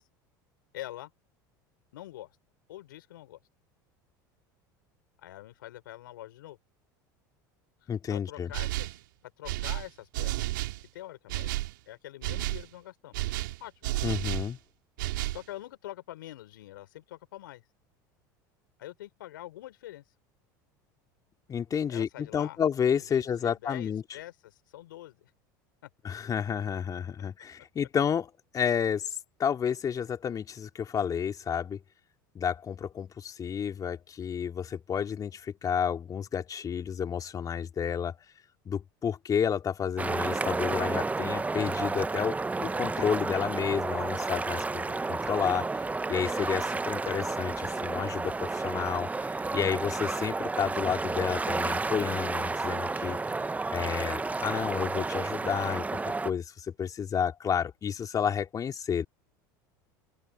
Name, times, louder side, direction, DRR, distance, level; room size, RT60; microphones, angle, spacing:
voice 1, 0.7-1.1 1.9-2.3 2.7-3.4 5.2-6.6 7.8-10.3 10.9-11.5 11.9-13.2 13.6-13.7 15.2-17.6 18.8-20.0 21.9-22.6 22.9-25.3 25.8-25.9, left 15 dB, 80° left, 5.6 m, -45 dB
voice 2, 7.9-8.5 14.0-14.6 21.5-24.0 26.0-31.8 32.3-38.1 38.6-53.2 53.7-55.9 56.2-59.1, left 7 dB, 35° left, 2.8 m, -31 dB
sound 1, 8.5-9.0 9.4-10.8 11.3-11.7 12.2-12.7 13.1-14.5 15.0-15.4, right 18 dB, 80° right, 4.1 m, -32 dB
sound 2, 40.0-56.3, right 3 dB, 15° right, 1.0 m, -31 dB
open air
hypercardioid pair, 85°, 11 cm